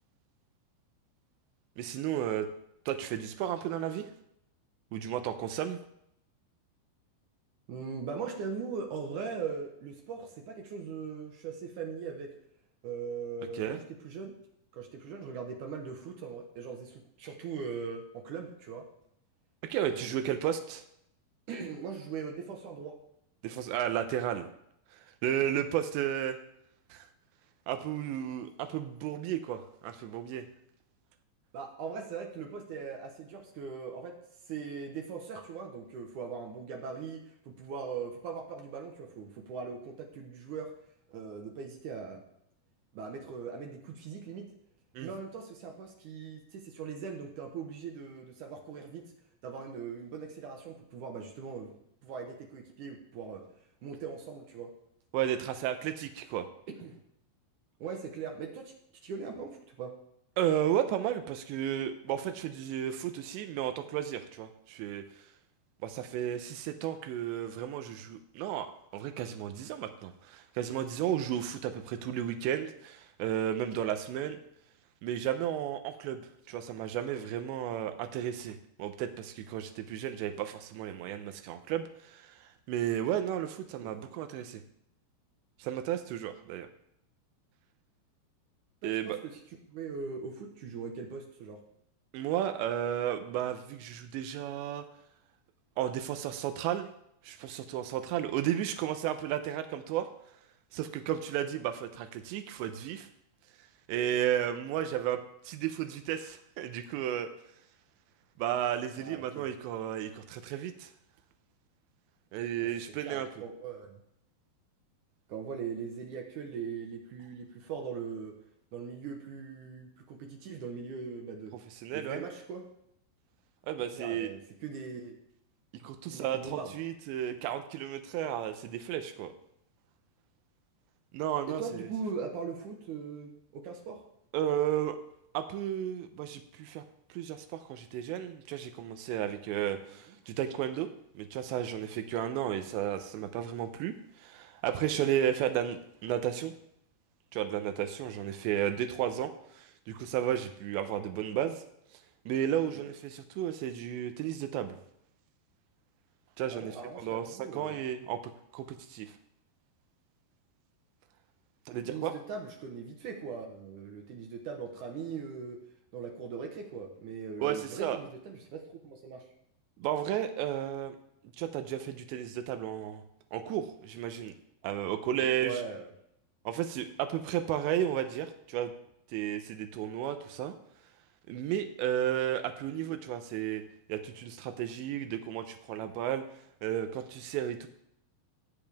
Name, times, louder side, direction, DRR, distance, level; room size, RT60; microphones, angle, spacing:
voice 1, 1.8-2.5 2.9-4.1 4.9-5.8 13.5-13.8 19.7-20.8 23.4-24.5 25.2-26.4 26.9-27.1 27.7-30.5 44.9-45.1 55.1-56.5 60.4-65.0 65.8-74.4 75.0-76.2 76.5-82.4 82.7-84.6 85.6-86.7 88.8-89.2 92.1-94.9 95.8-96.9 97.2-100.1 100.7-103.1 103.9-105.2 105.5-107.3 108.4-110.9 112.3-113.3 121.8-122.2 123.7-124.3 125.8-129.3 131.1-131.9 134.3-135.0 135.3-136.8 137.1-140.9 141.2-146.5 147.3-151.6 152.3-154.8 156.4-157.3 157.5-158.2 158.5-159.1 161.7-162.1 167.4-168.0 169.8-171.0 171.4-173.0 173.3-174.3 174.6-175.6 176.5-178.7 179.1-180.6 181.3-183.6 183.9-186.2 186.6-187.7, right 11 dB, 85° right, 7 dB, 3.1 m, -33 dB
voice 2, 7.7-12.3 12.8-14.4 14.7-18.8 19.9-20.1 21.5-23.0 31.5-34.2 34.5-40.7 41.1-42.2 42.9-44.5 45.0-49.1 49.4-51.7 52.0-53.4 53.8-54.7 56.8-57.0 57.8-58.7 59.0-59.9 83.8-84.1 88.8-89.3 89.7-91.6 109.0-109.5 112.6-112.7 113.0-114.0 115.3-118.3 118.7-121.6 121.9-122.6 123.9-125.2 126.1-126.7 131.6-134.0 140.1-140.2 144.9-145.1 152.7-152.9 156.5-157.7 161.9-165.6 165.9-169.2 175.2-175.9, right 5 dB, 65° right, 2 dB, 2.1 m, -40 dB
18.5 x 7.1 x 3.5 m, 0.75 s
omnidirectional pair, 5.1 m